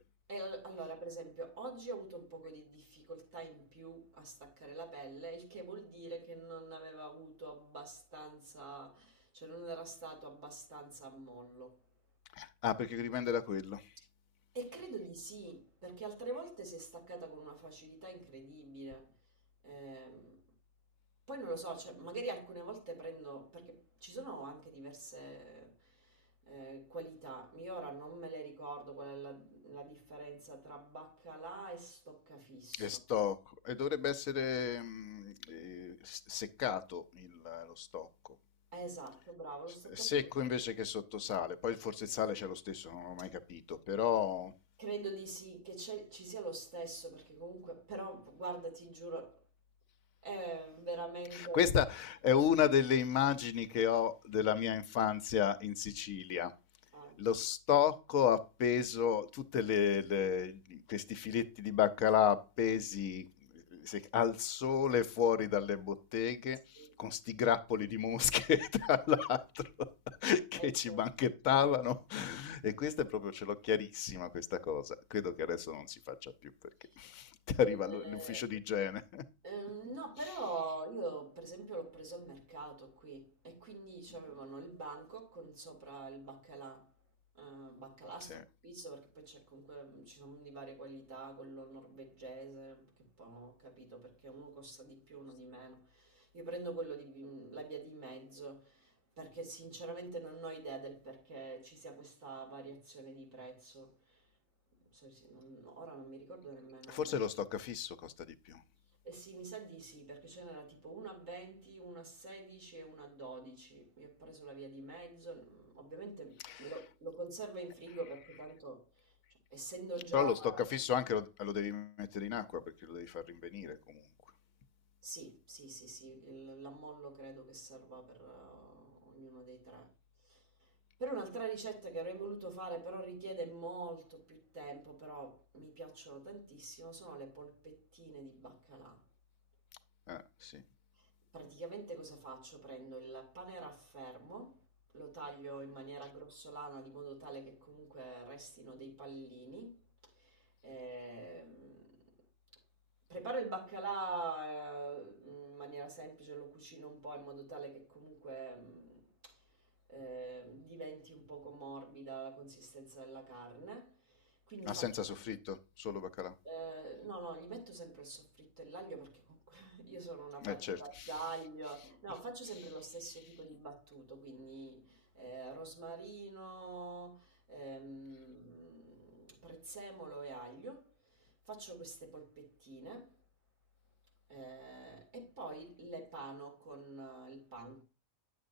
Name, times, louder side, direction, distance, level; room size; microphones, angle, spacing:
voice 1, 0.3-11.8 14.5-19.1 19.6-20.4 21.3-33.0 38.7-40.2 44.8-49.4 50.2-51.7 56.9-57.2 66.8-66.9 70.6-71.0 77.6-78.4 79.4-86.9 87.3-92.9 93.2-104.2 104.9-107.1 109.0-119.1 119.5-120.6 125.0-129.9 130.2-130.4 131.0-139.0 141.3-144.6 144.9-149.8 150.1-152.0 153.1-159.4 159.9-164.9 166.4-183.1 184.3-187.8, right 3 dB, 70° right, 3.0 m, -46 dB
voice 2, 12.4-13.9 32.8-38.1 39.8-44.5 51.3-56.5 57.2-63.3 63.5-69.6 70.2-76.5 77.0-79.2 80.2-80.5 88.2-88.4 106.9-108.1 108.5-108.6 116.4-116.8 117.9-118.4 120.1-124.0 140.1-140.6 164.6-166.3 170.4-171.4 172.5-172.7, left 8 dB, 80° left, 1.1 m, -33 dB
10.0 x 7.4 x 2.6 m
omnidirectional pair, 1.4 m